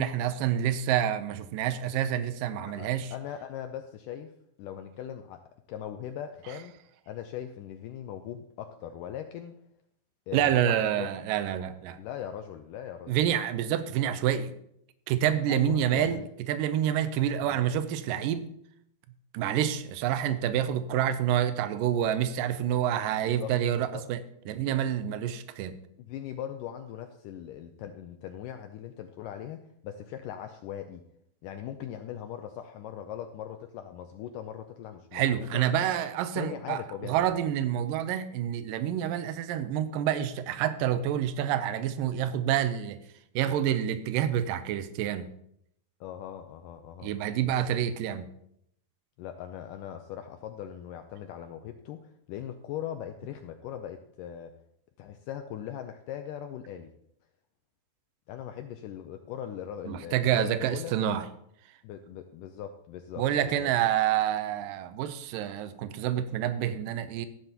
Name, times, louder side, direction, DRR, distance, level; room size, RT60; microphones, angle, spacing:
voice 1, 0.0-3.1 10.3-12.0 13.1-14.5 15.1-18.5 19.3-24.2 24.5-25.8 35.1-36.8 37.1-43.0 43.4-45.3 47.0-48.3 59.9-61.2 63.2-67.3, right 10 dB, 75° right, 11 dB, 2.2 m, -28 dB
voice 2, 2.6-4.3 4.6-6.7 7.1-9.6 10.3-11.2 12.0-13.2 15.5-16.3 17.4-17.6 22.9-23.5 23.9-24.0 26.0-31.0 31.4-35.6 36.4-37.3 46.0-47.2 47.4-47.6 49.2-54.5 55.0-56.9 58.3-61.0 61.8-63.7, left 10 dB, 85° left, 7 dB, 1.9 m, -40 dB
15.5 x 11.0 x 2.9 m, 0.73 s
omnidirectional pair, 4.4 m